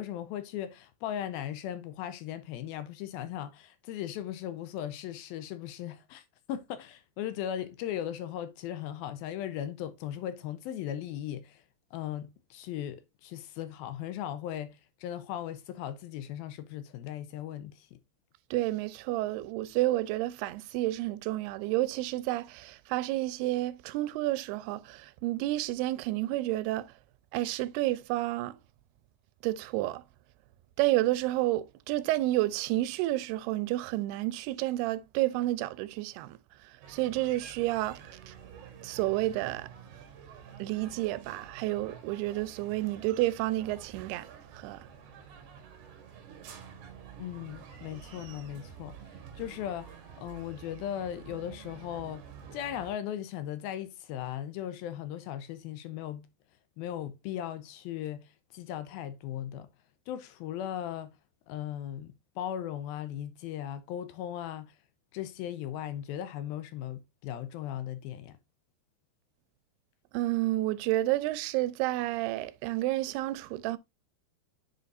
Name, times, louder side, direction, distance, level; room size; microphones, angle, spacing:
voice 1, 0.0-11.6 11.9-17.9 47.2-48.9 49.4-52.2 52.5-56.3 56.8-59.7 60.1-61.1 61.5-64.8 65.1-68.4, left 11 dB, 80° left, 2.5 m, -38 dB
voice 2, 18.5-26.9 27.3-28.6 29.4-30.0 30.8-36.4 36.6-38.3 38.8-39.7 40.6-44.3 44.5-44.9 70.1-73.8, right 17 dB, 90° right, 2.6 m, -30 dB
sound 1, 36.8-52.9, right 7 dB, 60° right, 2.6 m, -49 dB
7.7 x 6.7 x 2.5 m
omnidirectional pair, 4.5 m